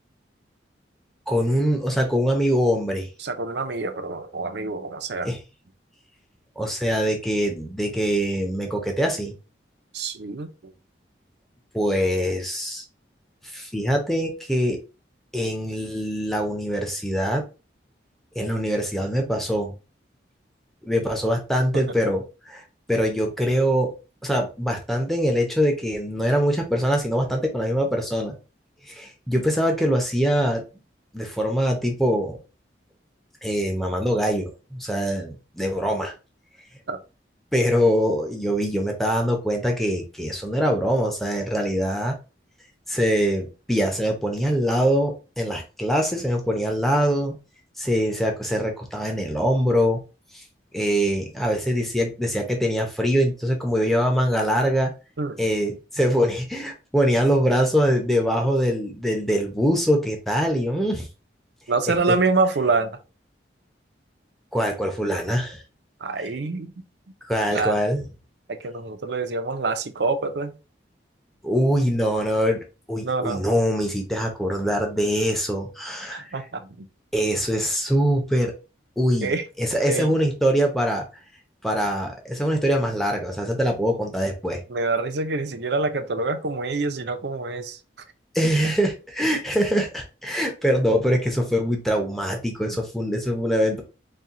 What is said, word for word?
Con un, o sea, con un amigo O hombre. sea, con una amiga, perdón, o amigo, como sea. Eh, o sea, de que, de que me coquetea así. Sí. Pues fíjate que en la universidad, en la universidad me pasó, me pasó bastante, pero, pero yo creo, o sea, bastante en el hecho de que no eran muchas personas, sino bastante con la misma persona. Yo pensaba que lo hacía de forma tipo eh, mamando gallo, o sea, de broma. Ah, Pero yo vi, yo me estaba dando cuenta que, que eso no era broma, o sea, en realidad se, pilla, se me ponía al lado en las clases, se me ponía al lado, se, se, se recostaba en el hombro, eh, a veces decía, decía que tenía frío, entonces como yo llevaba manga larga, mm, eh, se ponía, ponía los brazos de- debajo del, del, del buzo, ¿qué tal? Y yo, "Mm, no será la este, misma fulana. ¿cuál, cuál fulana? Ahí, ¿Cuál, la, cuál? es que nosotros le decíamos la psicópata. Uy, no, no, uy, No, uy, no. no, me hiciste acordar de eso. Eso es súper, uy, ¿Qué? esa, esa es ¿Qué? una historia para, para, esa es una historia más larga, o sea, esa te la puedo contar después. Me da risa que ni siquiera la catalogas como ella, sino como es. Perdón, pero es que eso fue muy traumático, eso fue un, eso fue un evento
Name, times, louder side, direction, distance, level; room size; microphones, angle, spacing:
voice 1, 1.3-3.1 5.2-5.4 6.6-9.3 11.7-12.8 13.4-14.8 15.3-17.5 18.3-19.7 20.8-22.6 22.9-23.9 24.2-28.4 28.9-30.6 31.1-32.4 33.4-36.1 37.5-42.2 42.9-47.4 47.8-50.0 50.3-50.4 50.7-54.9 55.4-61.1 64.5-65.6 67.3-68.0 71.4-76.2 77.1-78.5 79.0-79.3 79.6-81.1 81.6-84.6 88.3-93.8, equal, ahead, 0.7 m, -23 dB
voice 2, 3.2-5.3 9.9-10.7 21.7-21.8 36.9-37.0 55.2-55.5 61.7-63.0 66.0-66.7 67.5-67.8 68.5-70.5 73.0-73.4 76.1-76.9 79.2-79.4 79.8-80.2 84.7-87.8 92.7-92.8, right 3 dB, 65° right, 0.6 m, -26 dB
4.3 x 2.3 x 3.6 m
head